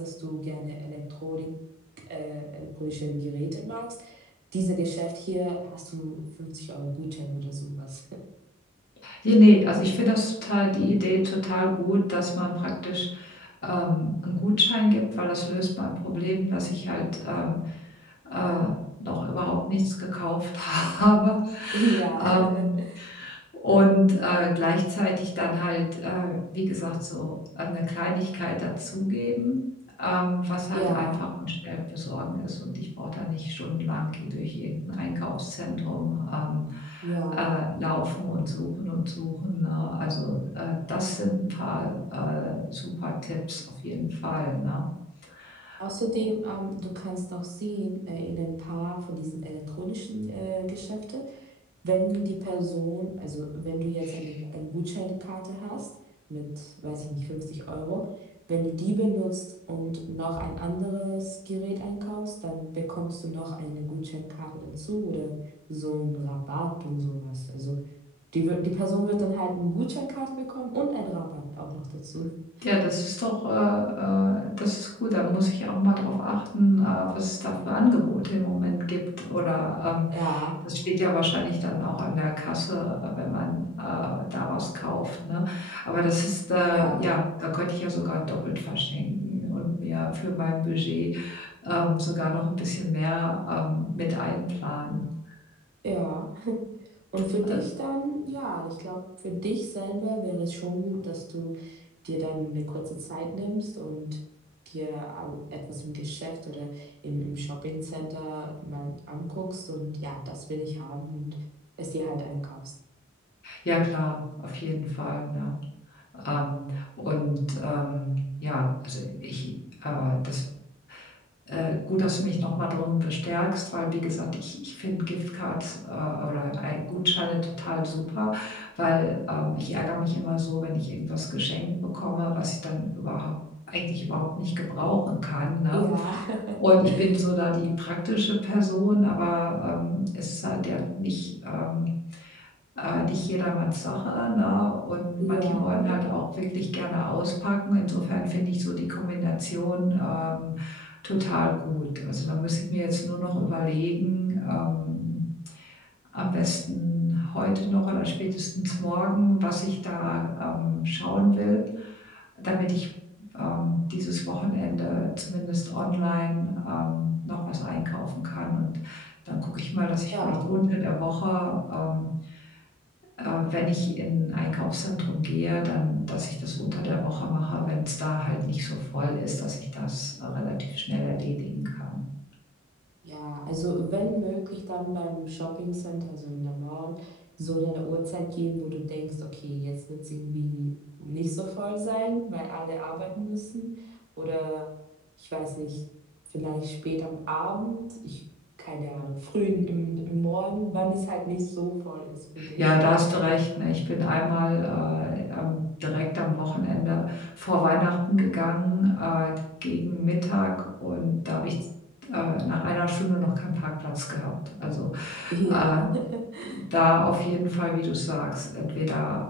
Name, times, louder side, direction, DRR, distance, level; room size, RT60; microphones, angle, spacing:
voice 1, 0.0-1.5 2.1-4.3 4.5-8.0 21.7-22.6 30.7-31.2 37.0-37.5 45.8-51.4 51.8-55.9 56.3-58.0 58.5-65.3 65.7-67.8 68.3-72.3 80.1-80.6 86.7-87.1 95.8-96.6 97.1-104.2 104.7-111.3 111.8-112.7 135.7-136.6 136.9-137.1 145.2-146.0 170.1-170.5 183.0-190.7 191.0-194.7 195.2-195.8 196.3-198.2 198.6-202.7 215.3-216.6, right 2 dB, 55° right, -1 dB, 0.5 m, -31 dB
voice 2, 9.0-17.8 18.2-22.7 23.0-29.6 30.0-44.8 45.3-45.8 46.1-46.3 72.6-80.3 80.6-95.1 97.5-97.6 113.4-115.5 116.1-119.5 119.8-120.4 120.9-121.1 121.5-133.3 133.7-135.8 136.6-142.5 142.8-155.2 155.5-155.8 156.1-162.9 163.3-172.4 173.2-182.0 202.4-209.3 209.6-210.5 210.8-211.5 212.0-214.3 214.6-215.9 216.5-219.2, left 1 dB, 55° left, -4 dB, 0.8 m, -27 dB
3.5 x 3.0 x 2.4 m, 0.83 s
head